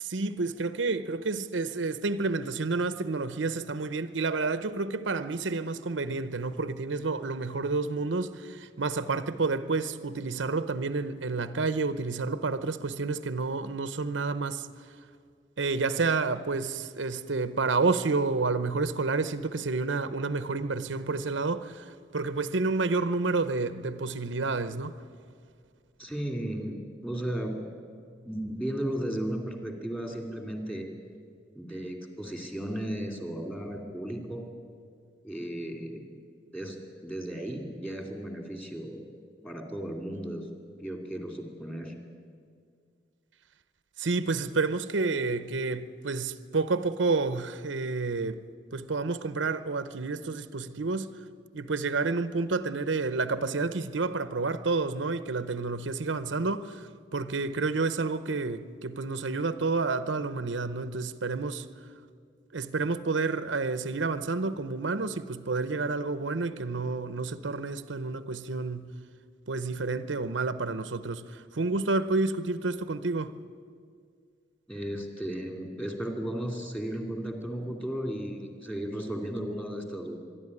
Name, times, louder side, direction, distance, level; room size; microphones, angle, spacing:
voice 1, 0.0-14.7 15.6-25.0 44.0-48.4 48.7-51.1 51.5-61.6 62.5-68.9 69.5-73.3, right 3 dB, 90° right, 0.8 m, -30 dB
voice 2, 26.0-27.6 28.3-30.9 31.5-34.4 35.2-36.0 36.5-36.8 37.0-39.0 39.4-40.5 40.8-41.9 74.7-80.2, right 1 dB, 10° left, 2.6 m, -35 dB
25.0 x 11.5 x 9.8 m
head